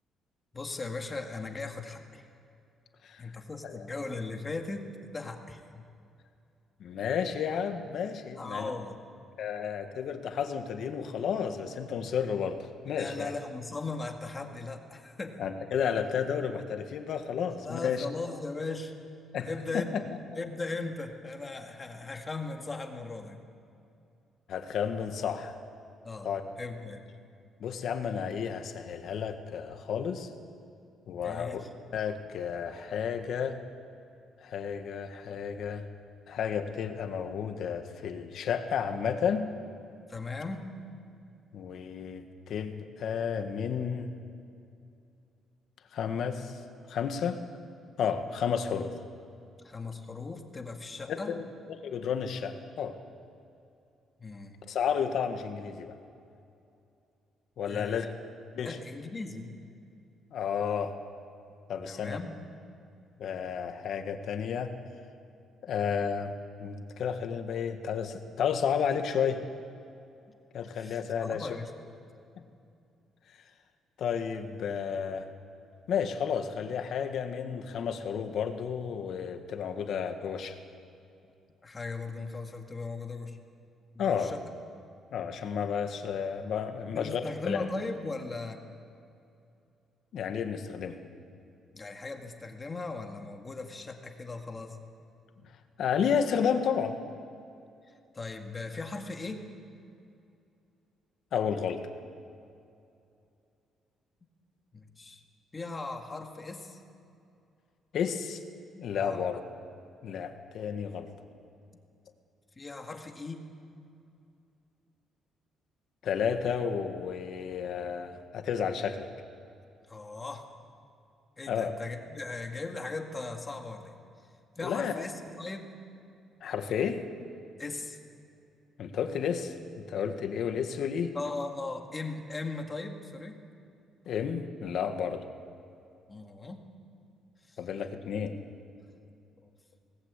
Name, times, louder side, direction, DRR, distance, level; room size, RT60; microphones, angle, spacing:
voice 1, 0.5-2.2 3.2-5.8 8.4-9.0 12.9-15.4 17.5-18.9 19.5-19.9 20.4-23.4 26.0-26.3 26.6-27.0 31.1-31.7 40.1-40.7 49.6-51.3 54.2-54.6 57.7-58.1 58.5-59.5 61.9-62.4 70.6-71.7 81.6-83.4 84.0-84.4 86.9-88.6 91.7-94.8 98.1-99.4 104.7-105.2 105.5-106.8 109.0-109.3 112.6-113.5 119.9-120.4 121.4-123.9 124.6-125.7 127.6-128.0 131.1-133.4 136.1-136.6, left 3 dB, 20° left, 4 dB, 2.0 m, -38 dB
voice 2, 6.8-8.7 9.4-13.3 15.4-18.1 19.3-19.8 24.5-25.5 26.2-26.4 27.6-30.3 31.1-31.6 31.9-33.6 34.4-35.9 36.3-39.5 41.5-44.1 45.9-46.6 46.9-47.4 48.0-48.9 51.1-51.5 51.8-52.9 54.7-56.0 57.6-58.1 58.6-58.8 60.3-60.9 61.7-62.2 63.2-64.7 65.6-66.3 66.6-69.4 70.5-71.6 74.0-75.3 75.9-80.6 84.0-84.4 85.1-87.6 90.1-91.0 95.8-97.0 101.3-101.8 107.9-108.4 108.8-109.4 110.0-111.1 116.0-119.1 121.5-121.7 124.6-125.0 126.4-127.0 128.8-131.1 134.1-135.2 137.6-138.4, left 7 dB, 55° left, 6 dB, 1.8 m, -32 dB
27.0 x 19.5 x 8.5 m, 2.6 s
cardioid pair, 175°, 0 cm